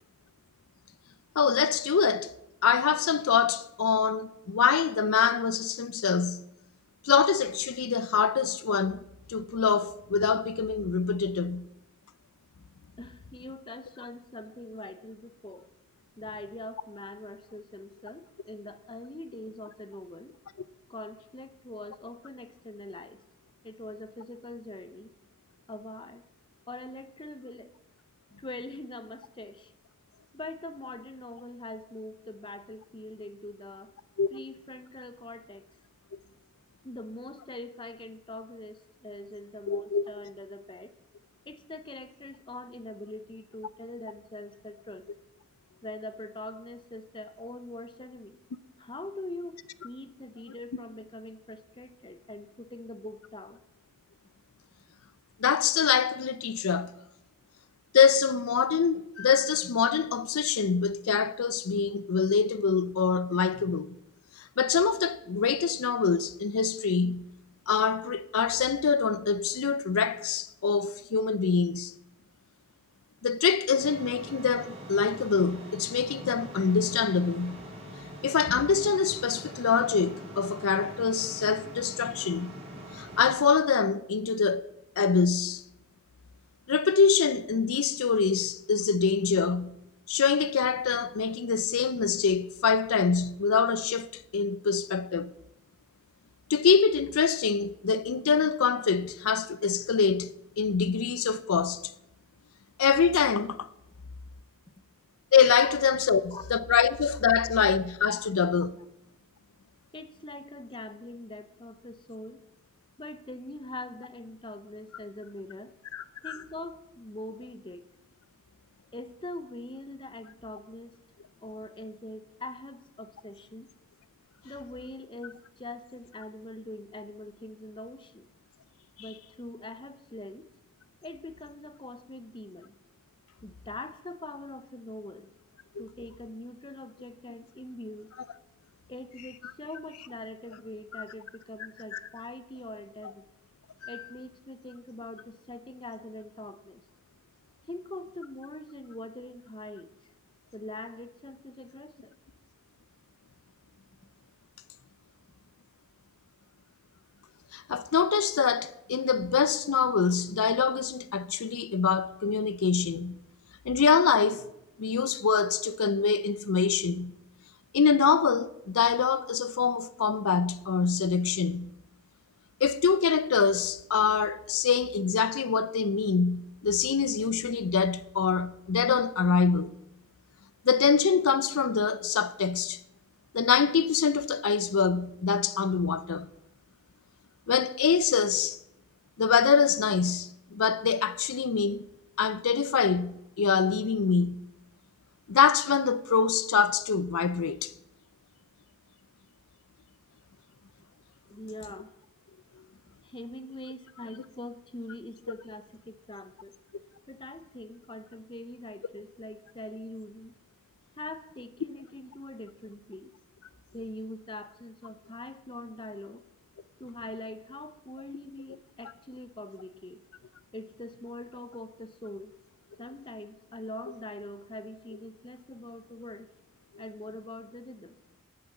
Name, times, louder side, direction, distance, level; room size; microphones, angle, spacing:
voice 1, 1.4-2.3 2.6-6.4 7.0-9.0 9.3-11.7 34.2-34.3 39.7-40.0 55.4-56.9 57.9-64.0 64.6-67.3 67.7-71.9 73.2-77.6 78.2-82.6 82.9-84.6 85.0-85.6 86.7-89.8 90.1-95.3 96.5-100.3 100.6-101.8 102.8-103.7 105.3-108.8 115.9-116.4 141.9-142.0 143.8-144.0 157.5-163.2 163.7-164.4 164.8-167.1 167.7-171.7 172.6-179.7 180.6-182.8 183.3-186.3 187.5-188.6 189.2-191.8 192.2-194.4 195.3-197.7, left 6 dB, 80° left, 0.5 m, -25 dB
voice 2, 13.0-15.7 16.2-20.3 20.9-23.2 23.6-25.1 25.7-26.2 26.7-27.7 28.4-29.7 30.3-33.9 34.3-35.6 36.8-40.9 41.5-45.0 45.8-48.4 48.8-49.6 49.8-53.6 105.6-105.7 106.3-106.4 109.9-112.4 113.0-115.7 116.2-117.8 118.9-121.0 121.4-123.7 124.4-128.3 129.0-130.5 131.0-132.8 133.4-135.3 135.8-138.1 138.9-143.2 143.9-146.8 147.6-150.1 150.5-152.1 201.3-201.9 203.0-206.5 207.1-210.3 211.0-213.1 213.7-216.2 216.8-220.0 220.5-222.3 222.8-226.3 226.8-228.0, left 1 dB, 20° left, 0.7 m, -43 dB
sound 1, 73.8-83.3, equal, 25° right, 3.4 m, -44 dB
10.5 x 8.7 x 7.3 m
head